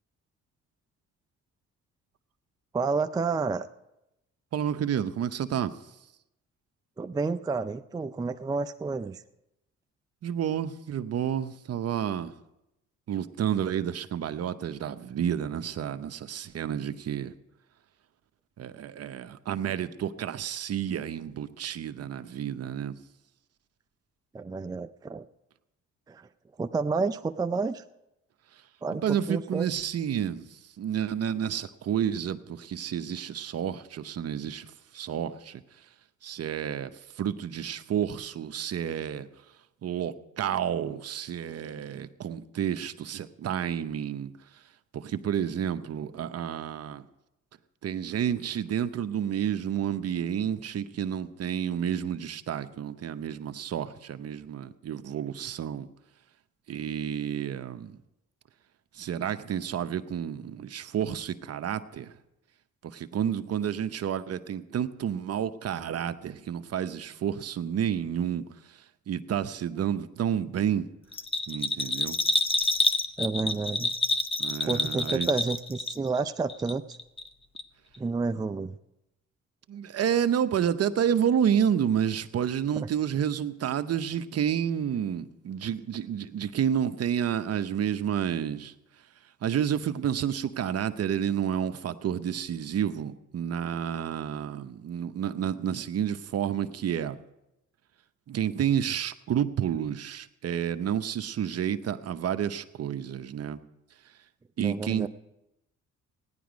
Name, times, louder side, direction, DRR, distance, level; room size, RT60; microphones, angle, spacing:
voice 1, 2.7-3.7 7.0-9.2 24.3-25.3 26.1-26.3 26.6-27.8 28.8-29.7 73.2-73.9 74.6-76.8 78.0-78.8 82.8-82.9 104.6-105.1, right 4 dB, 15° right, 9 dB, 0.4 m, -30 dB
voice 2, 4.5-5.7 10.2-12.3 13.1-17.3 18.6-22.9 29.0-30.5 30.8-35.6 36.2-39.3 39.8-44.3 44.9-47.0 47.8-55.9 56.7-58.0 58.9-62.1 62.8-70.9 71.5-72.2 74.4-75.3 79.7-88.7 89.4-97.2 98.3-103.6 104.6-105.1, right 9 dB, 55° right, 10 dB, 0.8 m, -30 dB
Bell, 71.1-76.2 76.5-77.3 77.6-77.7, left 3 dB, 20° left, 0.7 m, -28 dB
16.0 x 10.5 x 5.1 m, 0.89 s
cardioid pair, 90°, 30 cm